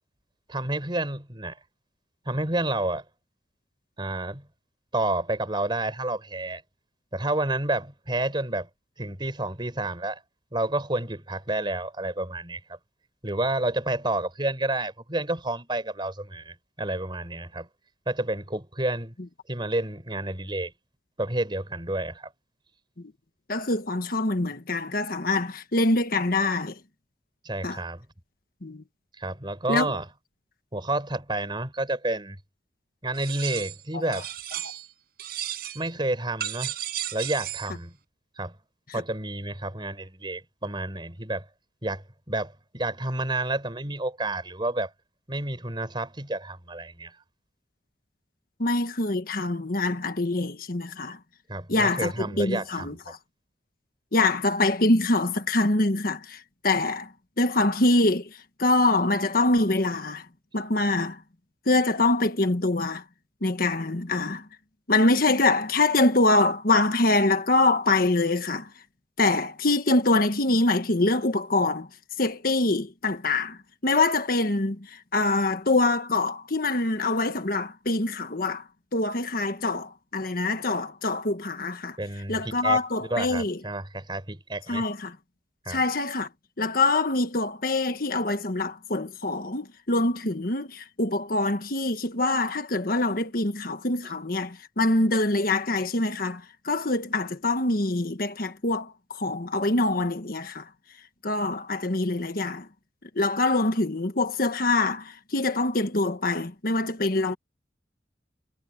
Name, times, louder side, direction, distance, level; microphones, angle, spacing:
voice 1, 0.5-1.6 2.3-3.0 4.0-4.5 4.9-6.6 7.1-8.7 9.0-10.2 10.5-12.8 13.2-17.7 18.1-19.1 19.5-20.7 21.2-22.3 27.4-28.1 29.2-30.1 30.7-32.4 33.0-34.3 35.7-36.7 37.1-38.0 38.4-38.6 38.9-41.5 41.8-44.9 45.3-47.1 51.5-53.1 82.0-84.9 85.7-85.8, right 2 dB, 25° right, 4.3 m, -30 dB
voice 2, 23.5-26.8 27.6-27.8 28.6-28.8 29.7-29.9 33.9-34.2 38.9-39.0 48.6-51.2 51.7-53.2 54.1-57.1 57.4-60.2 60.5-61.2 61.7-63.0 63.4-64.5 64.9-68.7 69.2-71.9 72.2-78.6 78.9-82.0 82.3-83.6 84.7-85.1 85.7-86.3 86.6-100.7 101.2-102.7 103.1-107.4, left 2 dB, 55° left, 1.5 m, -24 dB
sound 1, 33.1-33.8 34.1-34.9 35.2-35.9 36.4-37.7, right 12 dB, 60° right, 4.8 m, -34 dB
head